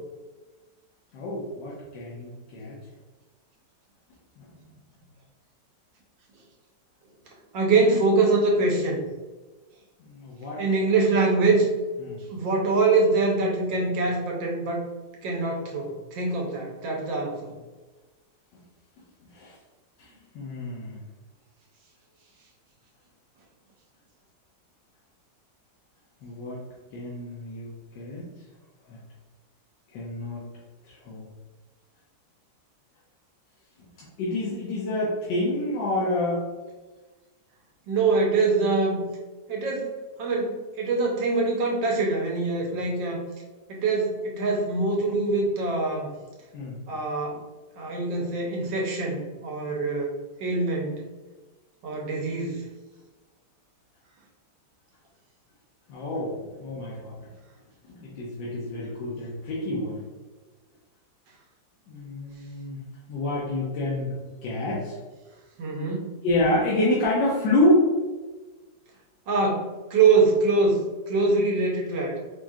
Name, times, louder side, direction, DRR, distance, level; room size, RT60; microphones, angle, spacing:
voice 1, 1.1-2.7 4.4-4.5 10.0-10.6 12.0-12.2 19.3-19.5 20.3-21.0 26.2-26.6 26.9-27.7 27.9-28.3 28.9-29.0 29.9-30.4 30.8-31.3 34.0-36.4 46.5-46.8 55.9-57.3 57.9-60.0 61.9-62.8 63.1-65.0 66.2-67.9, left 1 dB, 80° left, -6 dB, 1.5 m, -27 dB
voice 2, 7.5-9.0 10.6-11.7 12.3-14.8 15.2-17.5 37.9-39.0 39.5-39.9 40.2-43.2 43.7-46.1 46.9-47.4 47.8-51.0 51.8-52.6 65.6-66.1 69.3-70.8 71.1-72.2, right 3 dB, 85° right, -1 dB, 1.5 m, -24 dB
4.7 x 2.7 x 2.4 m, 1.2 s
omnidirectional pair, 2.0 m